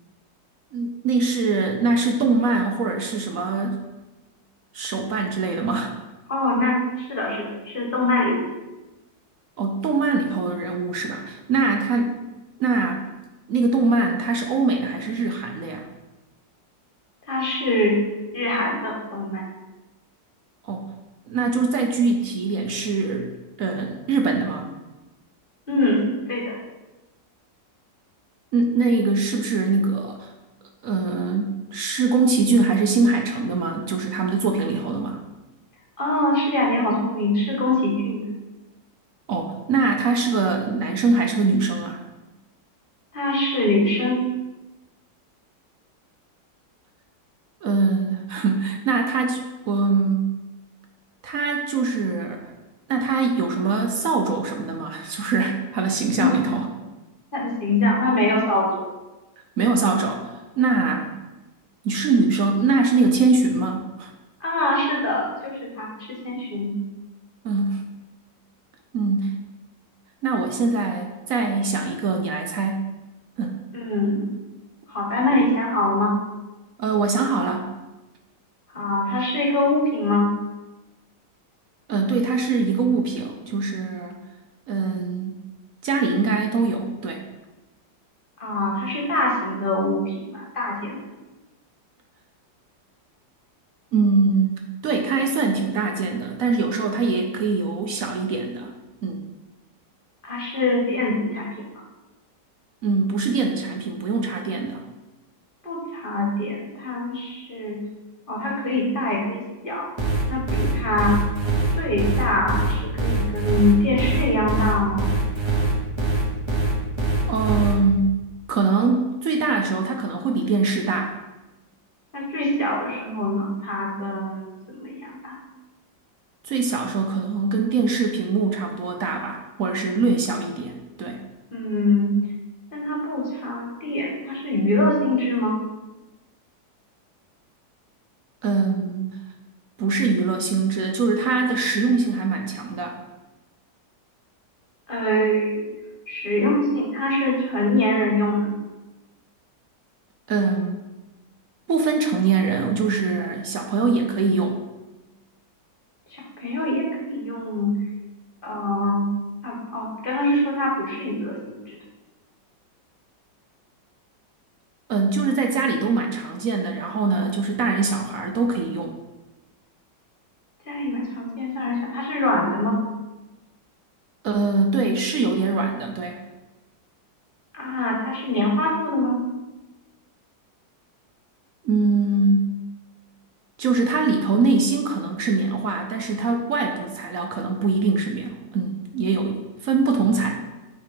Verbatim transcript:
嗯，那是那是动漫或者是什么手办之类的吗？哦，那是的，是的，是动漫里的。哦，动漫里头的人物是吧？那他那那个动漫它是欧美的还是日韩的呀？它是日韩的动漫。哦，那就再具体一点是呃日本的吗？嗯，对的。嗯，那个是不是那个呃是宫崎骏还是新海诚的吗？就是他们的作品里头的吗？哦，是呀，你好聪明，是宫崎骏的。哦，那他是个男生还是个女生啊？她是女生。嗯，那他就嗯，他就是那他有什么扫帚什么的吗？就是他的形象里头她的形象，她没有扫帚。没有扫帚。那你是女生，那是那个千寻吗？啊，是的，就是她，是千寻。嗯嗯，那我现在再想一个，你来猜。嗯嗯，好的，那你想好了吗？呃，我想好了。啊，它是一个物品吗？呃，对，它是一个物品，就是嗯，家里应该都有。对，啊，它是大型的物品吗？大件的。嗯，对，它还算挺大件的，但是有时候它也可以有小一点的。嗯它是电子产品吗？嗯，不是电子产品，不用插电的。不插电，它是，哦，它可以大也可以小。那比如它最大是可以跟电视一样大吗？嗯，可能最大的时候它可能会比电视大。那最小的时候呢？它跟怎么样大？最小的时候可能跟电视屏幕差不多大吧，或者是略小一点。对，嗯，但它不插电，它是娱乐性质吗？嗯，不是娱乐性质的，就是它的实用性还蛮强的。呃，实用性，它是成年人用的吗？嗯，不分成年人，就是小朋友也可以用。小朋友也可以用。呃，啊哦，刚刚是说它不是娱乐性质的。嗯，就是在家里都蛮常见的，然后呢，就是大人小孩儿都可以用。家里蛮常见，上来想，它是软的吗？呃，对，是有点软的，对。啊，它是棉花做的吗？嗯，就是它里头内芯可能是棉花，但是它外部材料可能不一定是棉，嗯，也有分不同材。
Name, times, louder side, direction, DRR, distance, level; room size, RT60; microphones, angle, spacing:
voice 1, 0.7-3.8 4.7-5.9 9.6-12.2 12.6-13.0 13.5-15.9 20.6-20.9 21.3-23.3 23.6-24.7 28.5-30.3 30.8-35.2 39.3-42.0 47.6-50.3 51.2-52.4 52.9-56.7 59.6-61.1 61.8-64.1 67.4-67.8 68.9-69.3 70.2-72.9 73.4-73.6 76.8-77.7 81.9-84.2 84.7-85.4 85.8-87.2 93.9-98.7 99.0-99.2 102.8-104.8 117.3-118.2 118.5-121.1 126.4-131.2 138.4-139.2 139.8-143.0 150.3-150.8 151.7-154.6 164.9-168.9 174.2-176.2 181.6-182.6 183.6-190.3, right 4 dB, 65° right, 4 dB, 0.9 m, -23 dB
voice 2, 6.3-8.4 17.3-18.0 18.3-19.4 25.7-26.6 36.0-38.2 43.1-44.2 56.1-56.5 57.3-58.8 64.4-66.7 73.7-74.3 74.9-76.1 78.7-80.3 88.4-91.0 100.2-101.7 105.6-107.8 108.3-109.9 110.3-111.2 111.7-115.0 122.1-125.4 131.5-132.2 132.7-135.5 144.9-145.7 146.1-148.5 156.1-157.8 158.4-159.1 159.4-161.8 170.7-172.8 177.5-179.1, left 1 dB, 30° left, -2 dB, 1.4 m, -23 dB
sound 1, 110.0-117.7, right 3 dB, 20° right, 1.0 m, -22 dB
8.3 x 3.3 x 5.0 m, 1.1 s
omnidirectional pair, 2.0 m